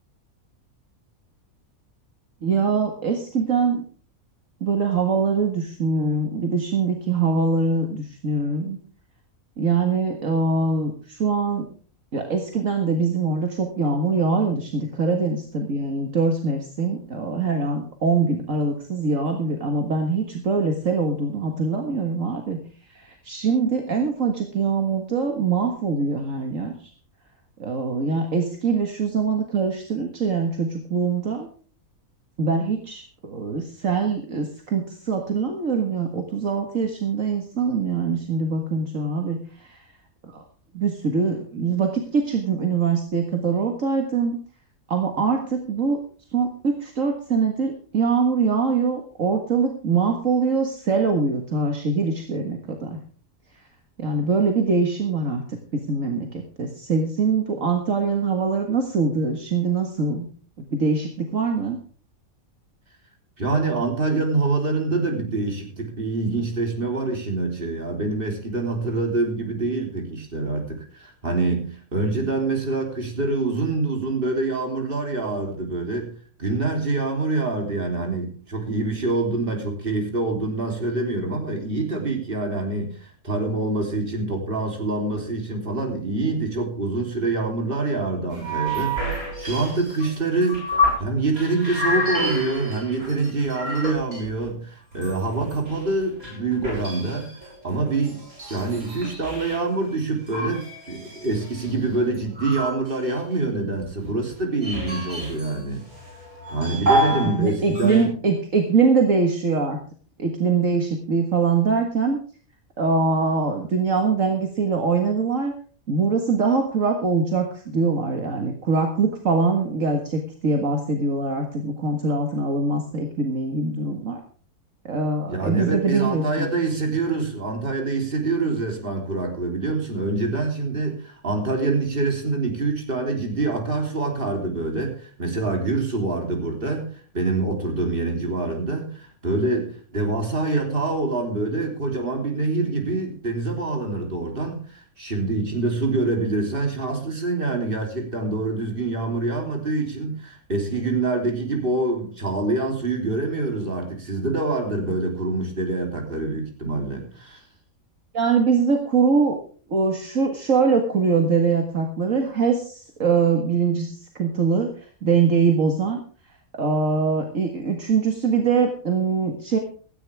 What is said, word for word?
Ya eskiden böyle havaları düşünüyorum. Bir de şimdiki havaları düşünüyorum. Yani e, şu an ya eskiden de bizim orada çok yağmur yağıyordu. Şimdi Karadeniz tabii yani dört mevsim e, her an on gün aralıksız yağabilir. Ama ben hiç böyle sel olduğunu hatırlamıyorum abi. Şimdi en ufacık yağmurda mahvoluyor her yer. E, Yani eskiyle şu zamanı karıştırınca yani çocukluğumda ben hiç e, sel e, sıkıntısı hatırlamıyorum yani. otuz altı yaşında insanım yani şimdi bakınca abi. Bir sürü vakit geçirdim üniversiteye kadar oradaydım. Ama artık bu son üç dört senedir yağmur yağıyor, ortalık mahvoluyor, sel oluyor ta şehir içlerine kadar. Yani böyle bir değişim var artık bizim memlekette. Sizin bu Antalya'nın havaları nasıldı? Şimdi nasıl? Bir değişiklik var mı? Yani Antalya'nın havalarında da bir değişiklik, bir ilginçleşme var işin açığı ya. Benim eskiden hatırladığım gibi değil pek işler artık. Hani önceden mesela kışları uzun uzun böyle yağmurlar yağardı böyle. Günlerce yağmur yağardı yani hani çok iyi bir şey olduğundan, çok keyifli olduğundan söylemiyorum ama iyi tabii ki yani hani tarım olması için, toprağın sulanması için falan iyiydi. Çok uzun süre yağmurlar yağardı Antalya'da. Şu anda kışları hem yeterince soğuk olmuyor, hem yeterince yağmur yağmıyor. Ee, hava kapalı büyük oranda. Ama bir yani iki üç damla yağmur düşüp böyle eskisi gibi böyle ciddi yağmurlar yağmıyor nedense. Burası da bir ilginç oldu yani. Yani bilemedim eskiden. İklim, ik- iklim de değişiyor artık. İklim değişikliği falan derken aa, dünyanın dengesiyle oynadılar. Burası daha kurak olacak diyorlar yani. Kuraklık falan gelecek diye bahsediyorlar artık bu kontrol altına alınmazsa iklimle ilgili durumlar. Ee, Yani bizde evet de biz Antalya'da biliyorsun. hissediyoruz. Antalya'da hissediyoruz resmen kuraklığı biliyor musun? Önceden şimdi Antalya'nın içerisinden iki üç tane ciddi akarsu akardı böyle. Mesela Gürsu vardı burada. Benim oturduğum yerin civarında. Böyle devasa yatağı olan böyle kocaman bir nehir gibi denize bağlanırdı oradan. Şimdi içinde su görebilirsen şanslısın yani gerçekten doğru düzgün yağmur yağmadığı için eski günlerdeki gibi o çağlayan suyu göremiyoruz artık. Sizde de vardır böyle kurumuş deri yatakları büyük ihtimalle. Yani bizde kuru e, şu şöyle kuruyor dere yatakları. HES e, birincisi sıkıntılı, dengeyi bozan. Ee, Üçüncüsü bir de ım, şey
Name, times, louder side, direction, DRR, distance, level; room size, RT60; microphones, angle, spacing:
voice 1, 2.4-3.8 4.6-8.8 9.6-11.7 12.1-22.6 22.9-26.7 27.6-31.5 32.4-39.8 40.3-40.4 40.7-44.4 44.9-46.0 46.3-53.0 54.0-60.3 60.7-61.8 107.4-109.8 110.2-112.2 112.8-115.5 115.9-124.2 124.8-126.5 158.1-159.4 159.7-166.0 166.5-169.6, right 4 dB, 65° right, 4 dB, 2.1 m, -23 dB
voice 2, 63.4-76.1 76.4-98.2 98.5-105.8 106.5-108.1 125.3-136.9 137.1-157.4, right 3 dB, 40° right, 3 dB, 3.7 m, -25 dB
sound 1, 88.3-91.1 91.3-94.5 94.9-99.6 100.3-103.3 104.0-105.6 105.9-107.4 107.6-108.0, equal, 80° right, 7.0 m, -28 dB
16.5 x 14.5 x 3.5 m, 0.41 s
omnidirectional pair, 1.5 m